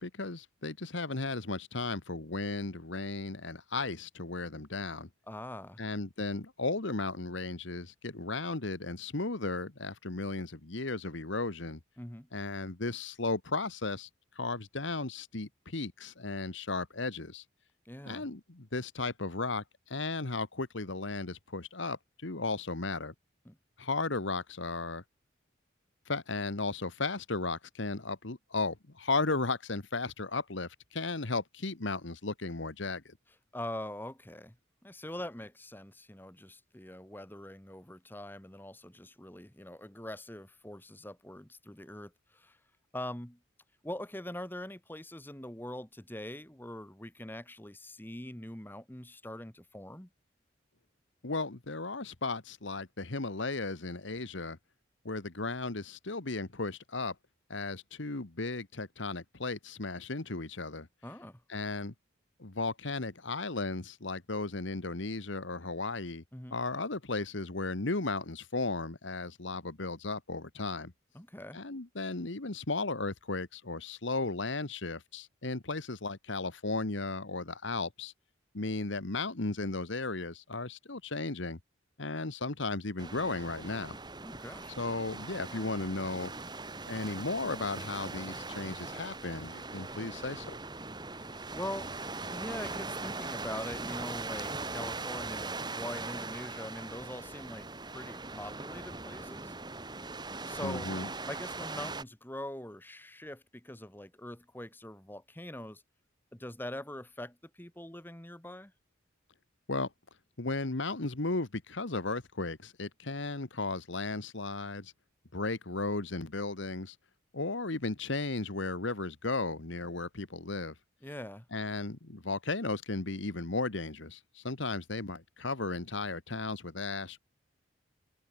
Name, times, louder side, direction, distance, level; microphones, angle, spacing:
voice 1, 0.0-5.1 5.8-11.8 12.3-14.1 14.3-17.4 18.0-23.1 23.8-25.0 26.1-33.1 51.2-54.6 55.0-57.1 57.5-60.9 61.5-61.9 62.4-66.2 66.5-70.9 71.5-78.1 78.5-81.6 82.0-84.0 84.8-86.3 86.9-90.6 100.6-101.1 109.7-109.9 110.4-114.9 115.3-116.9 117.3-120.7 121.5-127.2, left 3 dB, 70° left, 1.6 m, -35 dB
voice 2, 5.3-5.8 12.0-12.3 17.9-18.3 23.5-23.6 33.5-34.6 34.8-42.6 42.9-43.4 43.8-50.1 61.0-61.4 66.3-66.6 71.1-71.6 84.2-84.8 91.1-91.9 92.3-99.5 100.5-100.9 101.3-105.8 106.3-108.7 121.0-121.5, left 1 dB, 10° left, 1.8 m, -43 dB
sound 1, 83.0-102.0, right 3 dB, 20° right, 2.6 m, -40 dB
head